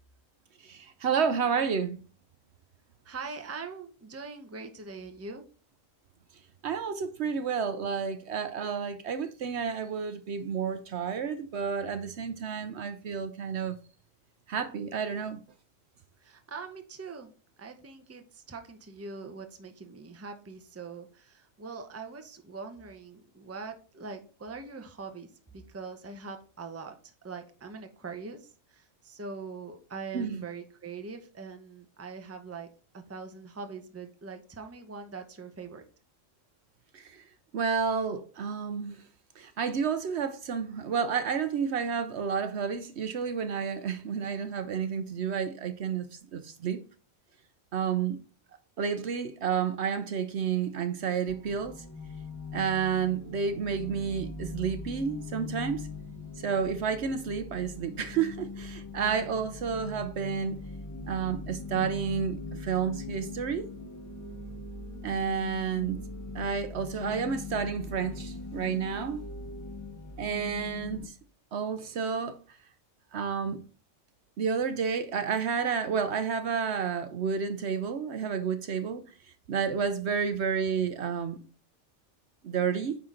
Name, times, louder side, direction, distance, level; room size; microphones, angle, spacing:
voice 1, 0.6-2.0 6.6-13.8 14.5-15.4 30.1-30.4 36.9-37.2 37.5-39.0 39.4-46.8 47.7-48.2 48.8-51.7 52.5-55.9 56.4-60.6 61.1-63.7 65.0-66.0 66.3-69.3 70.2-71.1 71.5-72.4 73.1-73.6 74.4-79.0 79.5-81.4 82.4-83.0, right 6 dB, 65° right, 0.9 m, -30 dB
voice 2, 3.0-5.4 8.1-8.2 16.2-17.3 17.6-32.7 32.9-35.8, right 4 dB, 15° right, 0.7 m, -42 dB
sound 1, 51.3-71.1, left 3 dB, 25° left, 0.4 m, -41 dB
9.5 x 3.8 x 4.2 m
omnidirectional pair, 1.3 m